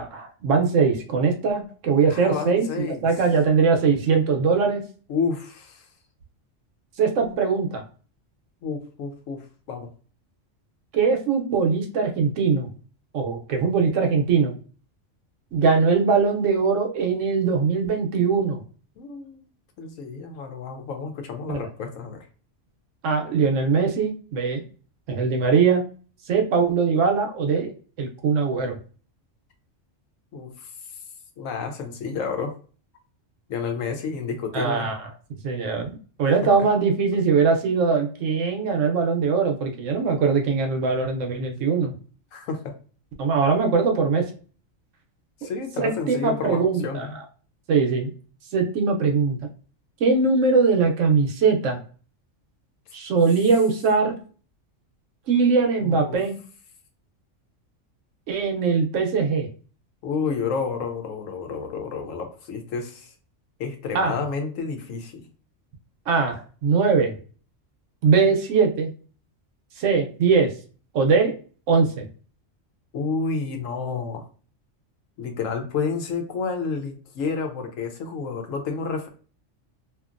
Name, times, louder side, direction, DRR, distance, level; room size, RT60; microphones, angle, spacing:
voice 1, 0.0-4.8 7.0-7.8 10.9-12.7 13.1-14.5 15.5-18.6 21.5-21.7 23.0-24.6 25.1-25.8 26.3-27.7 28.0-28.8 34.5-35.1 35.4-41.9 43.2-44.3 45.8-47.1 47.7-48.1 48.5-49.4 50.0-51.8 52.9-54.2 55.3-56.4 58.3-59.5 63.9-64.2 66.1-67.1 68.0-68.9 69.8-70.5 70.9-71.3 71.7-72.1, right 5 dB, 75° right, 3 dB, 1.0 m, -21 dB
voice 2, 2.1-3.1 5.1-5.8 8.6-9.4 9.7-9.9 19.0-19.5 19.8-22.2 30.3-30.7 31.4-32.5 33.5-34.9 42.3-42.7 45.4-47.2 55.8-56.2 60.0-63.1 63.6-65.2 72.9-74.2 75.2-79.1, left 5 dB, 85° left, 5 dB, 1.1 m, -30 dB
2.8 x 2.4 x 2.4 m, 0.39 s
omnidirectional pair, 1.3 m